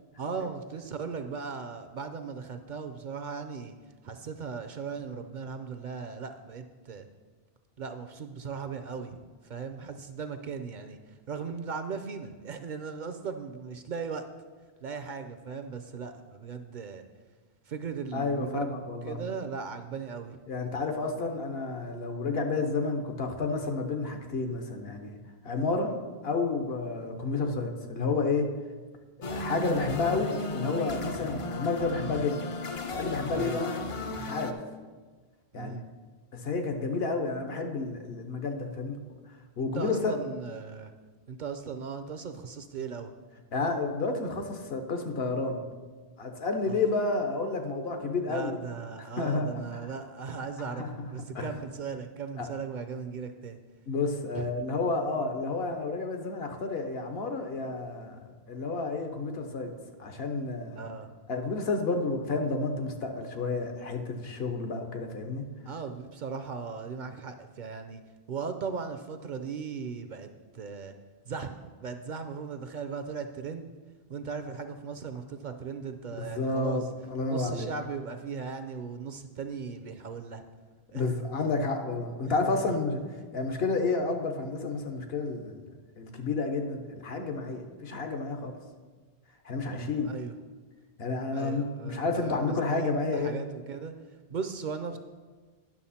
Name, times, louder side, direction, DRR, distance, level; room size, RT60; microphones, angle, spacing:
voice 1, 0.2-3.7 4.0-7.1 7.8-14.3 14.8-17.0 17.7-18.7 19.0-20.4 33.3-33.6 35.5-35.8 39.7-40.9 41.3-43.1 46.7-46.8 48.3-50.8 51.1-53.6 54.3-54.5 60.8-61.1 65.6-68.0 68.3-70.9 71.3-73.7 74.1-76.8 77.3-80.5 80.9-81.2 82.2-82.6 89.7-90.3 91.3-93.9 94.3-95.0, right 5 dB, 55° right, 8 dB, 0.6 m, -38 dB
voice 2, 18.1-19.2 20.5-25.2 25.4-25.9 26.2-28.5 29.3-32.4 32.9-33.8 34.2-34.5 35.5-35.8 36.3-39.0 39.6-40.2 43.5-45.6 46.2-48.6 49.0-49.9 50.8-51.1 51.3-51.6 52.4-52.5 53.9-59.7 60.0-60.8 61.3-65.5 76.1-77.7 80.9-85.6 86.0-88.6 89.4-90.1 91.0-93.4, left 3 dB, 75° left, 5 dB, 1.1 m, -30 dB
sound 1, 29.2-34.5, left 2 dB, 40° left, 0.5 m, -35 dB
10.0 x 6.1 x 4.2 m, 1.4 s
omnidirectional pair, 1.0 m